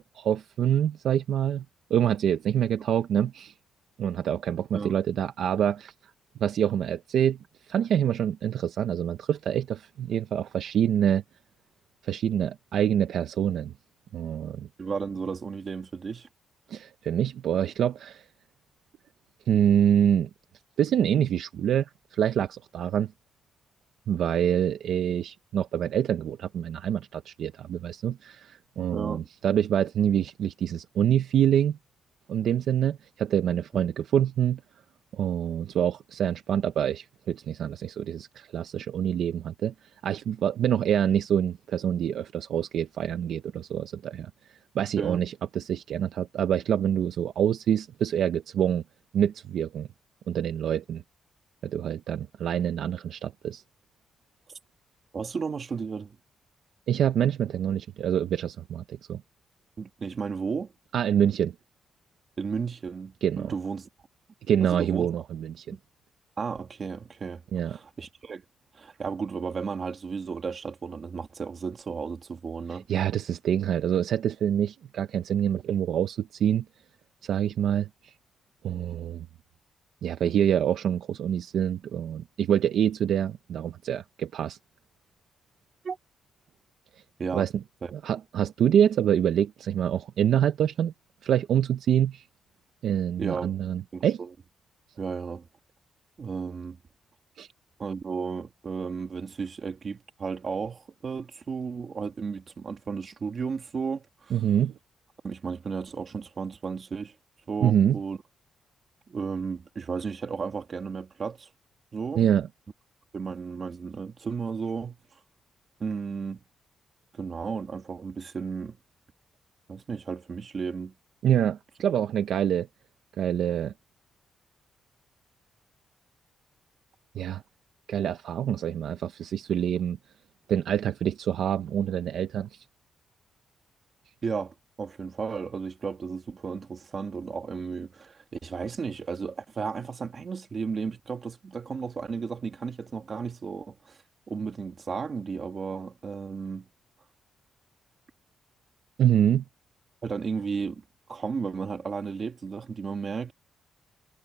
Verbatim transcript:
offen, sage ich mal. Irgendwann hat sie jetzt nicht mehr getaugt, ne? Und hatte auch keinen Bock mehr auf die Ja. Leute da. Aber was sie auch immer erzählt, fand ich eigentlich immer schon interessant. Also man trifft da echt auf jeden Fall auch verschiedene, verschiedene eigene Personen. Und Wie war denn so das Unileben für dich? für mich, boah, ich glaube, hm, bisschen ähnlich wie Schule. Vielleicht lag es auch daran, weil ich noch bei meinen Eltern gewohnt habe und in meiner Heimatstadt studiert habe, weißt du. Ja. Und dadurch war jetzt nie wirklich dieses Uni-Feeling in dem Sinne. Ich hatte meine Freunde gefunden und es war auch sehr entspannt, aber ich will jetzt nicht sagen, dass ich so dieses klassische Uni-Leben hatte. Aber ich war- bin auch eher nicht so eine Person, die öfters rausgeht, feiern geht oder so. Also daher weiß ich auch Ja. nicht, ob das sich geändert hat. Aber ich glaube, wenn du so aussiehst, bist du eher gezwungen, mitzuwirken unter den Leuten, weil du halt dann alleine in einer anderen Stadt bist. Wo hast du nochmal studiert? Ich habe Management Technology studiert, also Wirtschaftsinformatik so. Nee, ich meine wo? Ah, in München. In München. Genau. Und du wohnst. Genau, Also du ich wohne wohnst. auch in München. Ah, okay, okay. Ja. Ich check. Ja, aber gut, aber wenn man halt sowieso in der Stadt wohnt, dann macht es ja auch Sinn, zu Hause zu wohnen, ne? Ja, das ist das Ding halt. Also es hätte für mich gar keinen Sinn gemacht, irgendwo rauszuziehen, sage ich mal. Und ja, weil hier ja auch schon große Unis sind und ich wollte ja eh zu der, darum hat es ja gepasst. Ja. Weiß nicht, Ja. ha- hast du dir jetzt aber überlegt, sag ich mal, auch innerhalb Deutschland vielleicht umzuziehen in einer Ja, anderen? stimmt Echt? schon. Ja, ja. Ähm, also, ähm, wenn es sich ergibt, halt auch äh, zu, halt irgendwie zum Anfang des Studiums so. Mhm. Ich meine, ich bin jetzt auch schon zweiundzwanzig, so, Mhm. und ähm, ich weiß nicht, ich hätte auch einfach gerne mehr Platz, so, Ja. für mein, mein äh, Zimmer, so. Mm, Genau, und einfach ein bisschen, weiß nicht, halt für mich leben. Ja, ich glaube auch eine geile, geile, ja, geile Erfahrung, sag ich mal, einfach für sich zu leben, den Alltag für dich zu haben, ohne deine Eltern. Ja, auf jeden Fall. Also ich glaube, das ist super interessant und auch irgendwie, ich weiß nicht, also einfach, einfach sein eigenes Leben leben. Ich glaube, das, da kommen noch so einige Sachen, die kann ich jetzt noch gar nicht so unbedingt sagen, die aber ähm, Mhm. halt dann irgendwie kommen, wenn man halt alleine lebt, so Sachen, die man merkt.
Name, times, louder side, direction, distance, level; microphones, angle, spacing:
voice 1, 0.0-1.6 1.9-3.5 4.0-5.9 6.4-7.4 7.7-11.2 12.0-13.7 14.1-14.7 16.7-18.2 19.5-20.3 20.8-23.1 24.1-31.8 32.3-34.6 35.1-39.7 40.0-44.3 44.7-48.8 49.1-49.9 50.3-51.0 51.6-53.6 56.9-59.2 60.9-61.5 63.2-63.5 64.5-65.7 67.5-67.8 72.7-76.6 77.2-78.1 78.6-79.3 80.0-84.6 87.3-87.5 87.9-90.9 91.2-92.2 92.8-94.2 97.4-97.5 104.3-104.7 107.6-108.0 112.1-112.5 121.2-122.7 123.2-123.7 127.1-127.4 127.9-130.0 130.5-132.6 149.0-149.4, right 9 dB, 70° right, 0.8 m, -26 dB
voice 2, 14.8-16.3 28.9-29.2 45.0-45.2 55.1-56.2 59.8-60.7 62.4-63.9 64.6-65.1 65.7-65.8 66.4-68.4 68.7-72.9 85.8-86.0 87.2-87.5 87.8-87.9 93.2-93.5 93.9-94.3 95.0-95.5 96.2-96.8 97.8-104.4 105.2-107.1 107.5-108.2 109.1-111.5 111.9-112.3 113.1-115.0 115.8-116.4 117.1-118.8 119.7-120.9 134.2-144.0 144.3-146.7 150.0-150.8 151.1-153.3, right 5 dB, 35° right, 2.2 m, -34 dB
cardioid pair, 150°, 0 cm